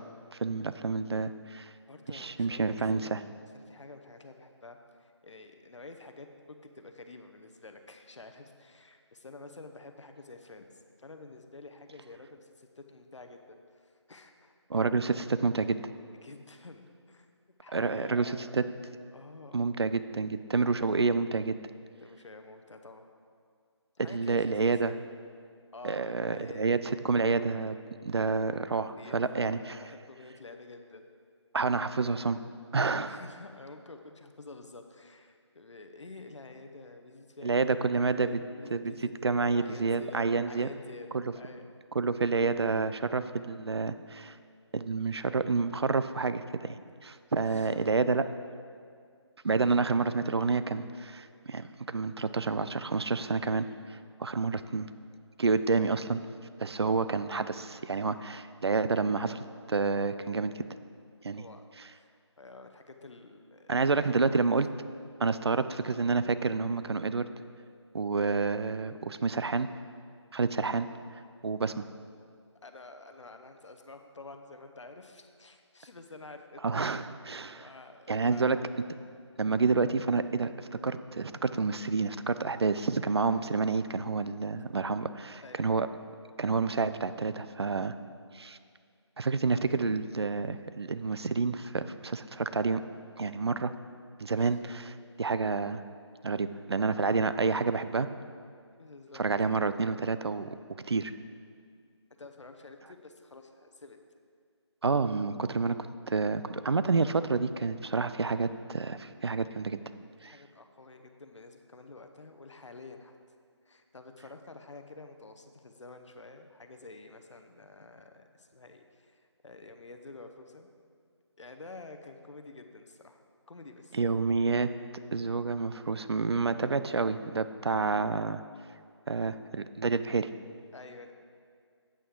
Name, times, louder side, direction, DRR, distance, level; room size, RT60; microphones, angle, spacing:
voice 1, 0.3-1.7 2.1-3.2 14.7-15.8 17.7-18.6 19.5-21.6 24.1-24.9 25.8-29.8 31.5-32.4 32.7-33.2 37.4-38.4 38.7-38.9 39.2-40.7 41.1-41.2 42.0-44.3 44.7-48.2 49.4-54.9 55.4-56.2 56.6-60.6 61.2-61.4 63.7-64.7 65.2-67.2 67.9-69.7 70.3-70.9 71.4-71.9 76.6-77.7 78.1-78.6 79.4-85.9 86.4-88.0 88.3-88.6 89.2-92.8 93.2-93.7 94.2-95.8 96.2-98.1 99.1-100.6 100.9-101.1 104.8-109.8 110.2-110.4 123.9-124.7 125.1-128.4 129.1-130.3, right 4 dB, 60° right, 12 dB, 0.4 m, -29 dB
voice 2, 1.9-3.2 3.5-14.5 16.2-17.3 17.6-18.8 19.1-19.6 20.7-21.0 22.0-23.1 24.0-25.0 25.7-26.8 28.7-31.0 32.9-37.5 38.1-39.1 39.4-41.7 47.2-47.9 49.5-49.9 56.8-57.2 61.3-61.6 61.9-64.5 72.6-76.8 77.5-78.6 79.6-79.8 85.4-85.7 94.3-94.5 98.8-99.2 102.2-104.0 110.2-113.1 113.6-120.7 121.4-124.0 130.7-131.1, left 3 dB, 75° left, 6 dB, 0.9 m, -49 dB
8.5 x 8.4 x 3.7 m, 2.2 s
figure-of-eight pair, 175°, 15 cm